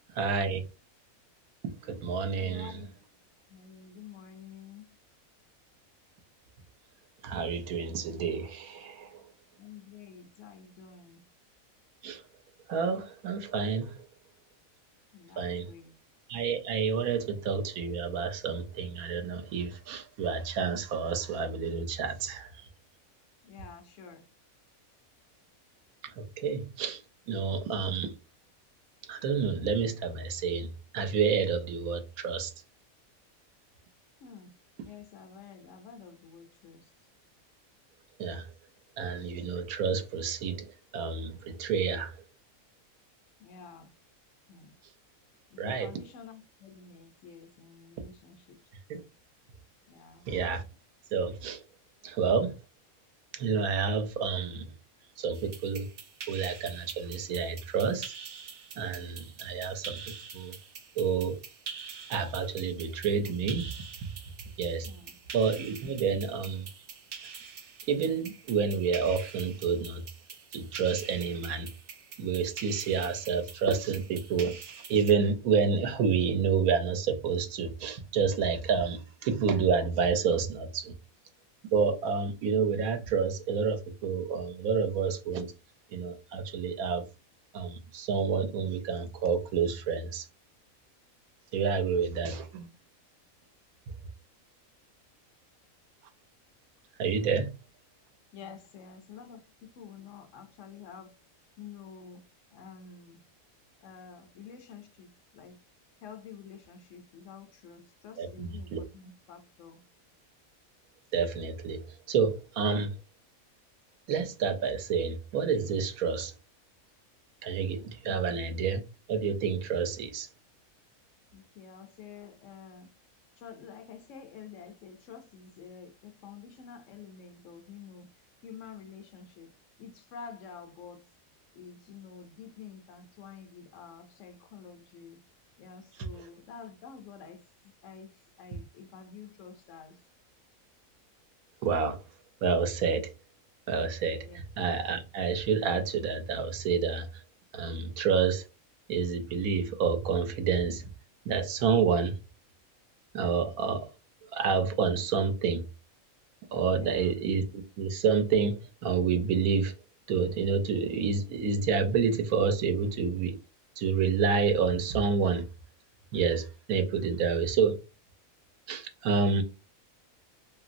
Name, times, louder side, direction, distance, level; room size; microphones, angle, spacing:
voice 1, 0.2-0.6 1.6-2.8 7.2-9.2 12.0-12.2 12.7-14.0 15.4-15.7 16.3-22.5 26.0-27.0 27.3-28.1 29.1-32.5 38.2-38.5 39.0-42.2 45.6-45.9 48.9-49.0 50.3-50.6 51.1-51.6 52.0-52.5 53.3-54.7 55.2-55.9 56.3-58.2 58.8-60.5 61.0-61.4 62.1-63.7 64.6-64.9 65.3-66.7 67.9-70.0 70.5-71.7 72.2-74.5 74.9-80.9 81.7-85.5 85.9-87.0 87.5-90.3 91.5-92.7 97.0-97.5 108.2-108.8 111.1-112.9 114.1-116.3 117.4-118.8 119.1-120.3 141.6-142.0 142.4-143.1 143.7-147.2 147.5-148.5 148.9-150.9 151.3-152.1 153.1-153.9 154.3-155.6 156.5-159.7 160.1-163.3 163.8-165.4 166.1-167.8 168.7-169.4, right 6 dB, 90° right, 1.1 m, -29 dB
voice 2, 2.3-2.9 3.5-4.9 9.6-11.2 15.1-16.0 17.0-17.1 23.4-24.3 34.2-34.5 34.8-36.9 43.4-43.9 44.5-44.8 45.5-48.6 49.9-50.2 64.8-65.1 98.3-101.2 101.6-102.2 102.5-103.2 103.8-105.6 106.0-109.8 112.7-112.9 118.0-118.4 121.3-122.9 123.4-128.1 128.4-129.5 129.8-131.0 131.5-135.2 135.6-137.5 137.8-140.0 144.2-144.4 156.7-157.2, left 7 dB, 70° left, 0.9 m, -49 dB
sound 1, 55.3-75.1, right 6 dB, 60° right, 0.6 m, -46 dB
2.9 x 2.7 x 2.5 m
omnidirectional pair, 1.5 m